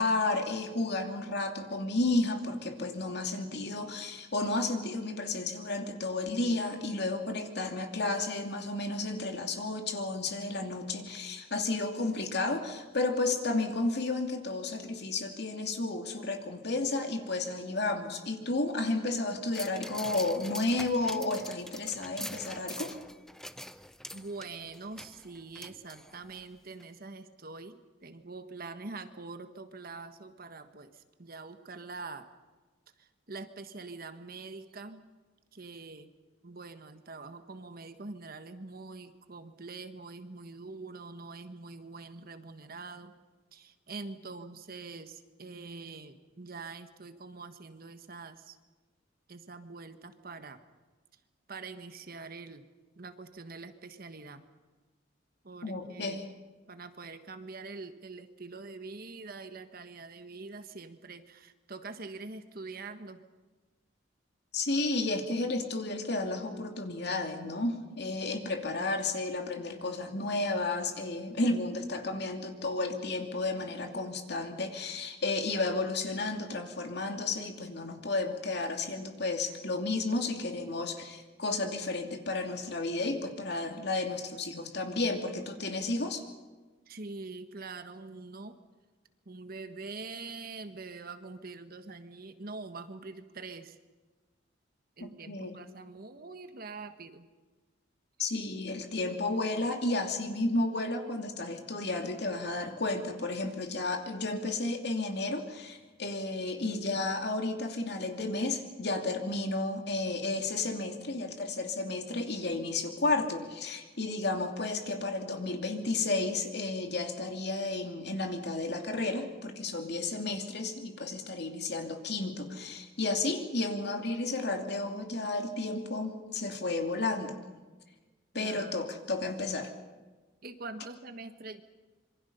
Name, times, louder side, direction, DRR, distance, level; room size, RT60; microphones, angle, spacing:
voice 1, 0.0-23.0 55.6-56.3 64.5-86.2 95.0-95.6 98.2-127.4 128.3-129.7, left 2 dB, 60° left, 4 dB, 2.7 m, -32 dB
sound 1, 19.5-26.4 26.8-26.9, left 1 dB, 5° left, 0.6 m, -44 dB
voice 2, 24.1-32.3 33.0-35.0 35.5-36.1 36.4-43.1 43.5-48.6 49.3-50.6 51.5-52.7 53.0-54.5 55.4-56.2 56.7-63.2 86.9-88.6 89.2-93.8 95.0-97.3 128.3-128.9 130.4-131.6, right 3 dB, 50° right, 9 dB, 1.4 m, -44 dB
26.5 x 24.0 x 5.6 m, 1.3 s
head